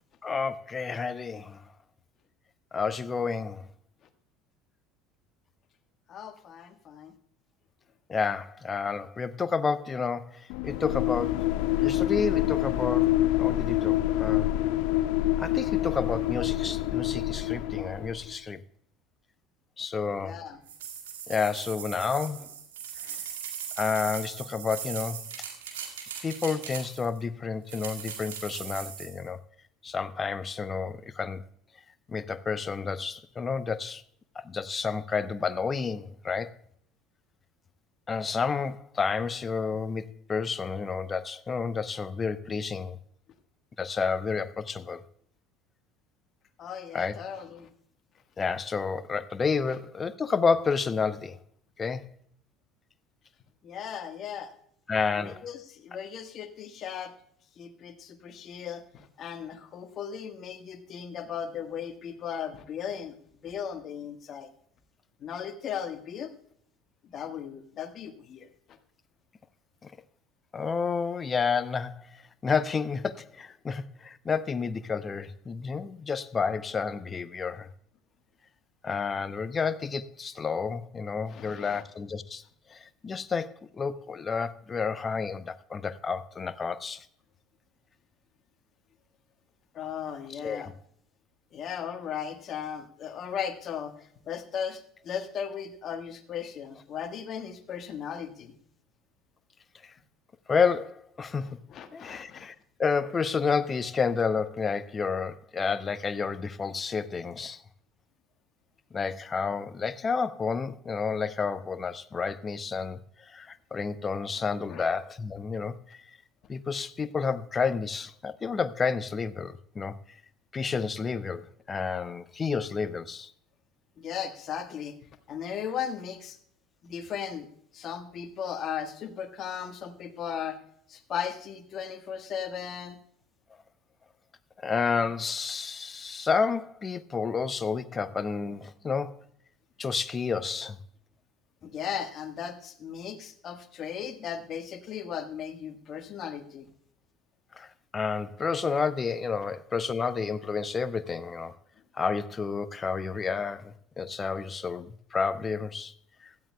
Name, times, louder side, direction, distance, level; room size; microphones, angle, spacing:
voice 1, 0.2-1.6 2.7-3.7 8.1-13.1 13.4-14.5 15.4-18.6 19.8-20.4 21.3-22.5 23.8-25.3 26.2-29.4 29.8-31.4 32.1-34.0 34.3-36.5 38.1-43.0 43.8-45.0 46.9-47.2 48.4-51.4 51.8-52.1 54.9-55.5 69.8-69.9 70.5-77.7 78.8-82.4 82.7-87.0 90.3-90.7 99.8-99.9 100.5-101.6 101.9-102.5 102.8-107.6 108.9-116.0 116.5-120.0 120.5-123.3 134.6-139.2 139.8-140.8 147.5-151.5 151.9-155.9, left 5 dB, 30° left, 0.7 m, -30 dB
voice 2, 6.1-7.1 20.2-20.6 23.1-23.2 46.6-47.7 53.6-54.5 55.2-57.2 57.6-63.1 63.4-64.5 65.2-66.3 67.1-68.5 81.3-81.8 89.7-90.7 91.5-93.9 94.2-98.5 101.7-102.5 114.7-114.8 124.0-124.9 125.3-126.4 126.8-127.5 127.7-130.6 130.9-133.0 141.6-146.7 149.4-149.5, left 8 dB, 45° left, 1.5 m, -37 dB
sound 1, 10.5-18.3, left 15 dB, 65° left, 0.5 m, -26 dB
sound 2, 20.7-27.2 27.7-29.2, right 8 dB, 75° right, 1.9 m, -39 dB
16.0 x 12.5 x 2.3 m
hypercardioid pair, 70°, 0 cm